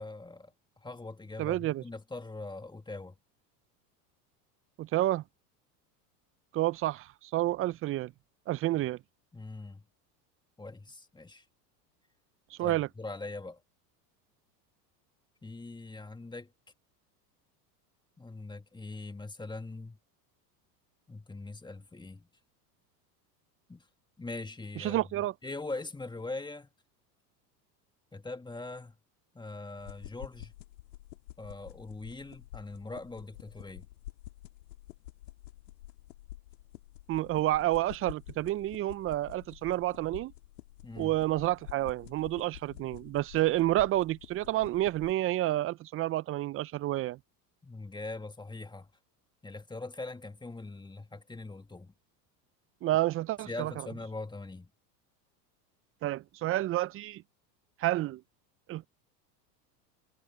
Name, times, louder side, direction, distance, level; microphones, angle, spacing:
voice 1, 0.0-3.1 9.3-9.8 10.6-11.4 12.6-13.6 15.4-16.5 18.2-20.0 21.1-22.3 23.7-23.9 24.2-26.7 28.1-29.0 29.3-30.5 31.4-33.9 40.8-41.2 47.6-48.9 49.4-51.9 53.5-54.7, left 2 dB, 10° left, 1.8 m, -42 dB
voice 2, 1.4-1.8 4.8-5.2 6.5-8.1 8.5-9.0 12.5-12.9 24.8-25.3 37.1-40.3 41.0-47.2 52.8-53.7 56.0-57.2 57.8-58.2 58.7-58.9, right 15 dB, 30° right, 0.4 m, -29 dB
sound 1, 29.8-45.1, left 15 dB, 85° left, 2.7 m, -49 dB
hypercardioid pair, 100°, 48 cm